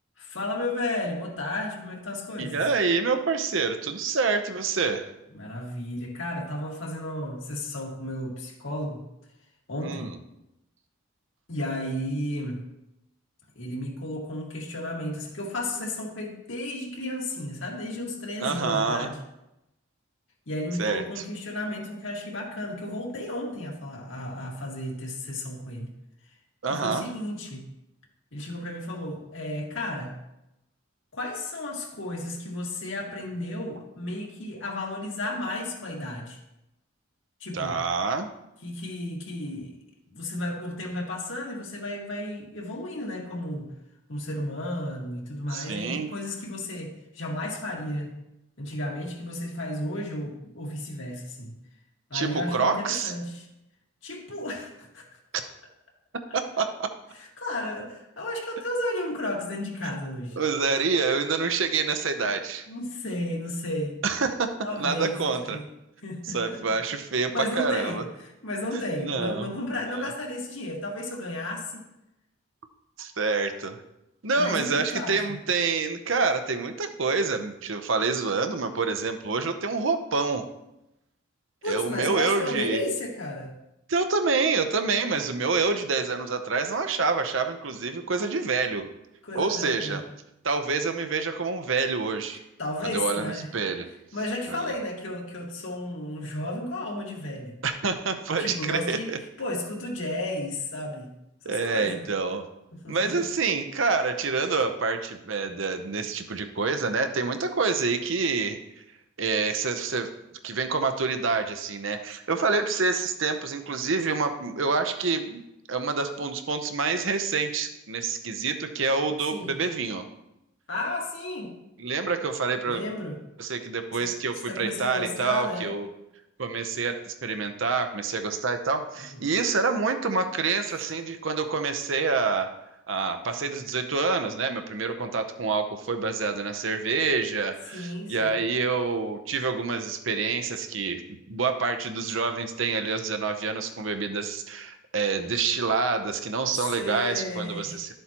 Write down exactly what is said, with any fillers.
Fala, meu velho, boa tarde, como é que estão as E coisas? aí, meu parceiro, tudo certo, e você? Maravilha. Cara, eu tava fazendo sessão com o meu psicólogo ontem, Hum, e aí ele me colocou um questionamento, assim, porque eu faço sessão com ele desde criancinha, sabe? Desde os treze anos de aham, idade. E aí ele me colocou um certo. questionamento que eu achei bacana, que eu voltei ontem a falar, a, a fazer essa sessão com ele. Que foi o Aham, seguinte, ele chegou pra mim e falou, é, cara, quais são as coisas que você aprendeu meio que a valorizar mais com a idade? Tipo, tá. que, que, que você vai, o tempo vai passando e você vai, vai evoluindo, né? Como, como ser humano e tudo mais. E aí, Sim, coisas que você jamais faria antigamente, que você faz hoje, ou, ou vice-versa, assim. Aí eu tipo achei Crocs? interessante. Tipo, claro, eu acho que eu até usaria um Crocs dentro de casa hoje. Usaria? Eu ainda não cheguei nessa idade. Não sei, não sei. Nada Talvez, contra. enfim. Só eu acho feio pra Mas não caramba. tenho. Mas não tenho. Não, não, Não, comprar, não gastaria esse dinheiro. Talvez se eu ganhasse, certo. Não, mas mas o eu que que acho você que tem, acha? tem, cara, tem muita coisa. Tipo, eu falei zoando, mas, por exemplo, hoje eu tenho um roupão. É Putz, o mas eu meu acho eu uma de. delícia, cara. Eu também, eu também, mas o meu eu de dez anos atrás não achava, achava inclusive coisa de velho. Ou Coisa- seja, talvez eu me veja como um velho hoje, quando eu Talvez, olho no né? espelho. Mas já te falei, né, que eu, que eu sou um jovem com a alma de velho. Pode Tipo, eu gosto de. crer. Pô, escuto jazz, sabe? Essas É, coisas. então. Mas assim, cara, tirando a parte é, da- nesse tipo de coisa, né? Tem muita coisa aí que é, cê- cê- que vem com a maturidade, assim, né? Eu falei pra você esses tempos, inclusive, uma, eu acho que é uma das um dos pontos mais recentes nesse quesito, que é o do bebê Sim. vinho. Ah, sim! Lembra que eu falei pra Lembro. você que depois que eu fui Você pra começou a Itália e gostar, tal, que né? eu comecei a experimentar, comecei a gostar e tal. E Uhum. isso era muito uma crença, assim, de quando eu comecei a, a passei dos dezoito anos, né? Meu primeiro contato com álcool foi baseado na cerveja. Sim, E aí sim. eu tive algumas experiências que boa parte dos jovens tem ali aos dezenove anos com bebidas é, destiladas que não são legais quando você Sei. se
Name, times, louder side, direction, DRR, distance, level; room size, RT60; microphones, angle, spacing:
voice 1, 0.2-2.6 5.3-9.0 9.7-10.1 11.5-12.6 13.6-19.2 20.5-25.9 26.7-27.7 28.3-30.1 31.1-36.4 37.4-37.8 38.6-39.8 40.1-43.7 44.1-48.1 48.6-51.5 52.1-53.5 54.0-55.1 56.3-56.4 57.1-60.4 62.7-64.0 64.6-65.6 66.0-66.6 67.3-68.1 68.4-71.9 74.4-75.2 81.6-83.5 89.2-90.0 92.6-93.5 94.1-97.5 98.4-99.1 99.4-101.1 101.4-101.9 102.7-103.3 119.3-119.5 120.7-121.5 122.7-123.2 124.0-124.1 124.5-125.7 137.7-138.4 146.8-147.8, left 1 dB, 70° left, -1 dB, 2.0 m, -33 dB
voice 2, 2.4-5.1 9.8-10.2 18.4-19.1 20.8-21.2 26.6-27.1 37.5-38.3 45.5-46.1 52.1-53.1 55.3-55.4 56.3-56.9 59.8-59.9 60.4-62.7 64.0-65.6 66.3-68.0 69.0-69.5 69.9-70.1 73.0-73.8 74.2-80.5 81.6-82.8 83.9-88.9 89.3-90.0 90.4-92.4 92.8-93.9 94.5-94.7 97.6-99.2 101.4-102.5 102.9-108.6 109.2-110.1 110.4-120.1 121.8-122.8 123.4-125.9 126.4-132.5 132.9-141.0 141.3-147.9, right 4 dB, 70° right, 7 dB, 0.8 m, -27 dB
12.5 x 7.8 x 3.0 m, 0.90 s
head